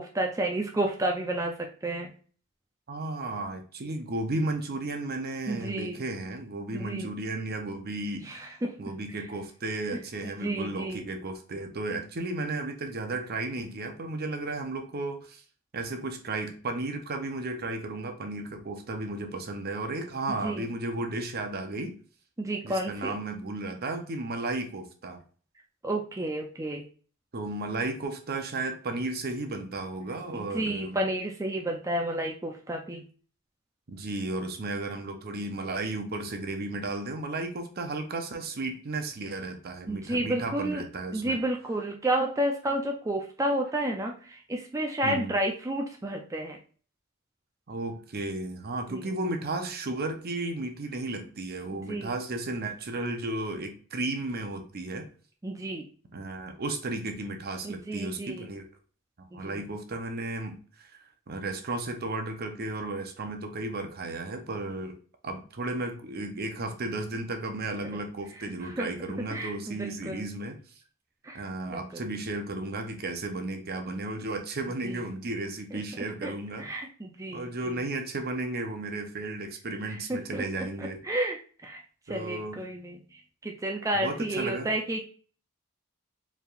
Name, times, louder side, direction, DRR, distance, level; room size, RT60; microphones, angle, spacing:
voice 1, 0.0-1.5 1.8-2.1 5.5-6.0 6.7-7.1 8.2-8.7 10.4-11.0 20.4-20.7 22.4-23.1 25.8-26.8 30.3-33.0 39.9-40.8 41.1-46.6 48.9-49.1 51.7-52.1 55.4-55.9 57.6-58.5 59.3-59.6 68.4-68.9 69.3-70.2 71.2-71.4 71.7-72.0 74.8-75.0 76.2-76.3 76.6-77.8 79.9-80.4 80.8-81.4 81.6-81.8 82.1-83.0 83.4-85.0, right 1 dB, 15° right, 1 dB, 0.5 m, -31 dB
voice 2, 2.9-8.3 8.8-15.4 15.7-22.0 22.6-25.2 27.3-31.1 33.9-41.4 45.0-45.3 47.7-55.1 56.1-58.6 59.3-61.0 61.3-65.0 65.2-70.6 71.3-76.7 77.3-81.0 82.1-82.6 83.9-84.7, right 2 dB, 50° right, 6 dB, 0.7 m, -34 dB
4.6 x 3.5 x 2.4 m, 0.42 s
head